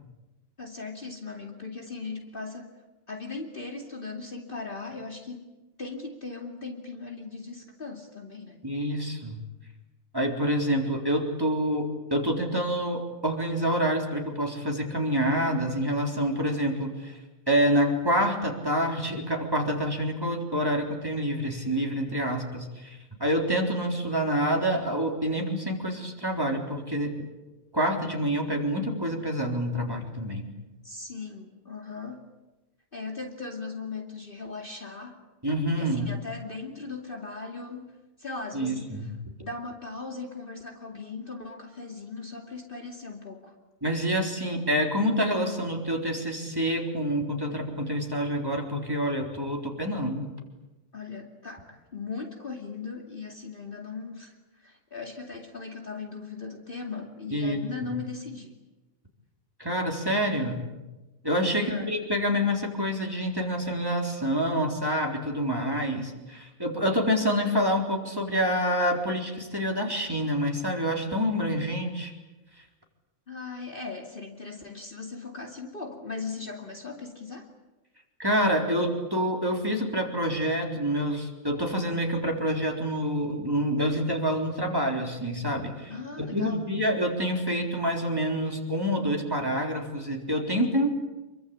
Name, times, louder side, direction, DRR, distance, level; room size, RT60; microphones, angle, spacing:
voice 1, 0.6-2.7 3.1-5.5 5.8-8.6 30.8-32.3 32.9-35.3 35.8-39.1 39.4-43.5 50.9-58.6 61.6-61.9 73.3-77.5 85.9-86.6, left 4 dB, 40° left, 2 dB, 2.7 m, -38 dB
voice 2, 8.6-9.4 10.1-17.2 17.5-27.3 27.7-30.5 35.4-36.1 38.5-39.1 43.8-50.3 57.3-57.6 59.6-60.6 61.2-72.1 78.2-90.9, equal, 15° right, 1 dB, 4.0 m, -27 dB
27.0 x 24.0 x 8.6 m, 1.1 s
omnidirectional pair, 1.5 m